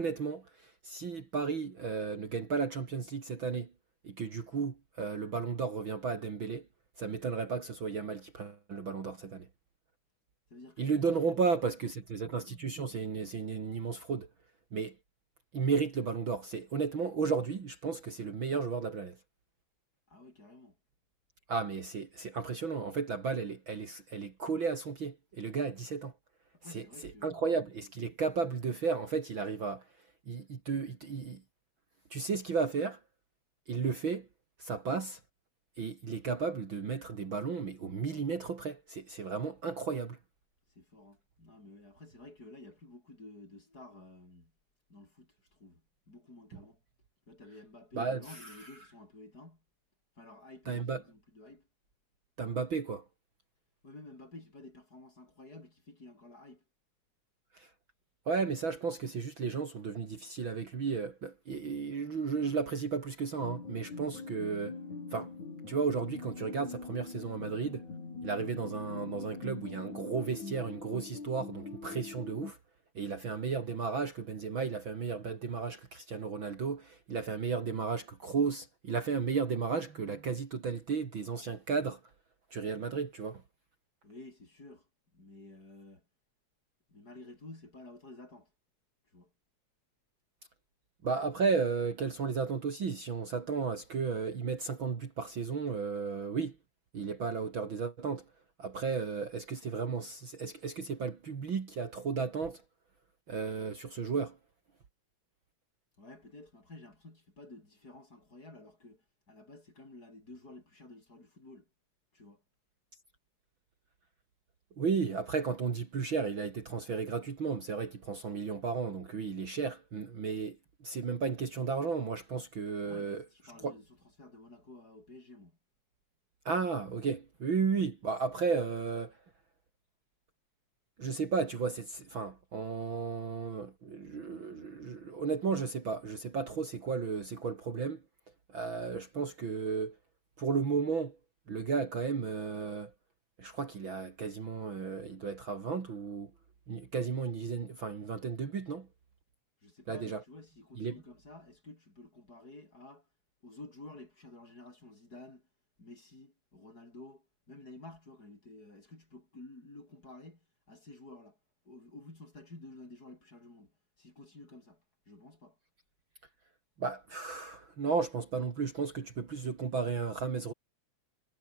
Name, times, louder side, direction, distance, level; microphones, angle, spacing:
voice 1, 0.0-3.7 4.0-6.7 7.0-9.5 10.8-14.3 14.7-15.0 15.5-19.2 21.5-26.1 26.7-29.8 30.3-31.4 32.1-33.0 33.7-34.3 34.6-35.2 35.8-40.2 48.0-48.5 50.7-51.0 52.4-53.1 57.5-57.7 58.3-64.8 65.1-65.3 65.7-67.8 68.2-72.6 72.9-82.0 82.5-83.4 91.0-96.6 96.9-98.2 98.6-102.6 103.3-104.4 114.8-120.6 120.8-123.2 123.6-123.8 126.4-129.2 131.0-138.0 138.5-140.0 140.4-141.2 141.5-142.9 143.4-146.3 146.7-148.9 149.9-150.2 150.8-151.0 166.8-170.5, right 5 dB, 45° right, 2.7 m, -34 dB
voice 2, 10.5-11.4 20.1-20.8 26.5-27.4 40.7-44.5 44.9-46.8 47.3-49.6 50.2-51.7 53.8-56.6 84.0-86.0 86.9-88.5 89.1-89.3 106.0-111.7 112.1-112.4 122.8-125.6 149.6-153.1 153.4-155.5 155.8-161.4 161.6-165.6, left 2 dB, 30° left, 6.4 m, -52 dB
sound 1, 63.4-72.5, left 4 dB, 75° left, 7.4 m, -43 dB
omnidirectional pair, 3.4 m